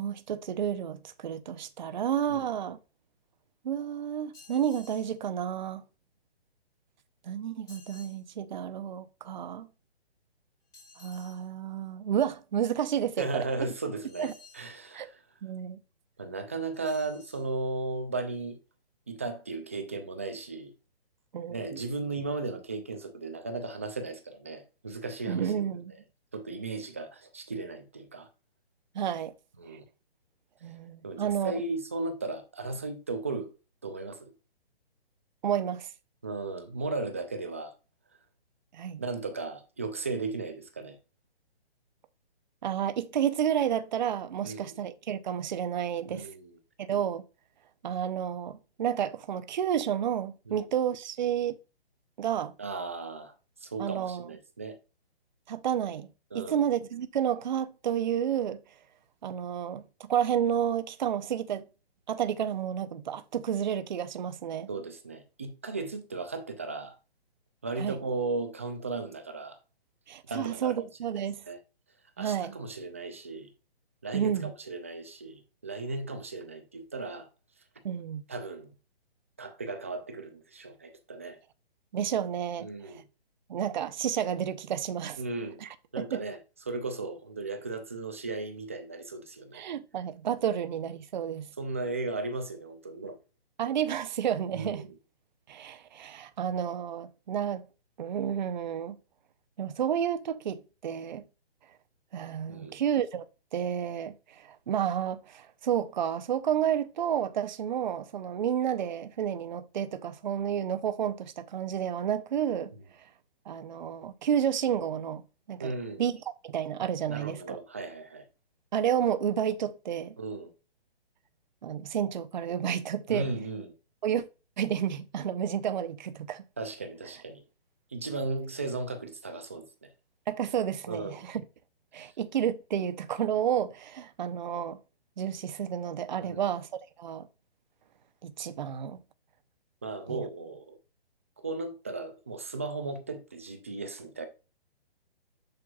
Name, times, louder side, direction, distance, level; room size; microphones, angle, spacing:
voice 1, 0.0-2.8 3.6-5.8 7.3-9.7 11.0-13.4 14.2-14.3 14.9-15.1 15.4-15.8 21.3-21.8 25.3-25.9 28.9-29.3 30.6-31.5 35.4-35.9 38.7-39.0 42.6-46.3 46.8-47.2 47.8-51.6 52.2-52.5 53.8-54.3 55.5-56.1 56.3-58.6 59.2-59.8 60.1-61.6 62.1-64.7 67.8-68.0 70.1-71.4 72.2-72.6 74.1-74.5 77.8-78.2 81.9-82.7 83.5-85.2 85.6-85.7 86.0-86.2 89.5-91.5 93.6-94.9 95.5-97.6 98.0-99.0 99.6-101.2 102.1-103.2 103.5-112.7 113.5-115.2 115.5-115.7 116.0-116.1 116.4-117.6 118.7-120.1 121.6-123.3 124.0-124.3 124.6-126.4 130.3-131.4 131.9-134.8 135.2-136.7 137.0-137.3 138.2-139.0 140.1-140.3, right 9 dB, 45° right, 0.7 m, -30 dB
sound 1, 4.3-5.1 7.7-8.2 10.7-11.4 14.1-14.7 16.7-17.5, left 4 dB, 10° left, 1.4 m, -54 dB
voice 2, 13.2-15.2 16.2-18.6 19.1-20.7 21.5-25.6 26.3-28.3 29.6-29.8 31.0-33.5 33.8-34.3 36.2-37.7 39.0-41.0 44.4-44.8 46.1-46.6 50.5-50.7 52.6-53.3 53.6-54.8 56.3-56.6 64.7-67.0 67.6-69.6 70.3-70.7 71.2-71.6 72.2-73.5 74.0-77.3 78.3-78.7 79.4-81.4 82.6-83.0 85.2-85.6 85.9-86.4 86.7-89.6 91.6-93.2 94.5-95.0 102.5-102.8 112.7-112.8 115.6-116.1 117.1-118.3 120.2-120.5 123.1-123.7 126.6-127.4 127.9-129.9 130.9-131.2 132.0-132.1 136.2-136.4 139.8-140.8 141.4-144.3, right 3 dB, 15° right, 0.4 m, -36 dB
7.6 x 5.8 x 2.3 m
hypercardioid pair, 155°, 31 cm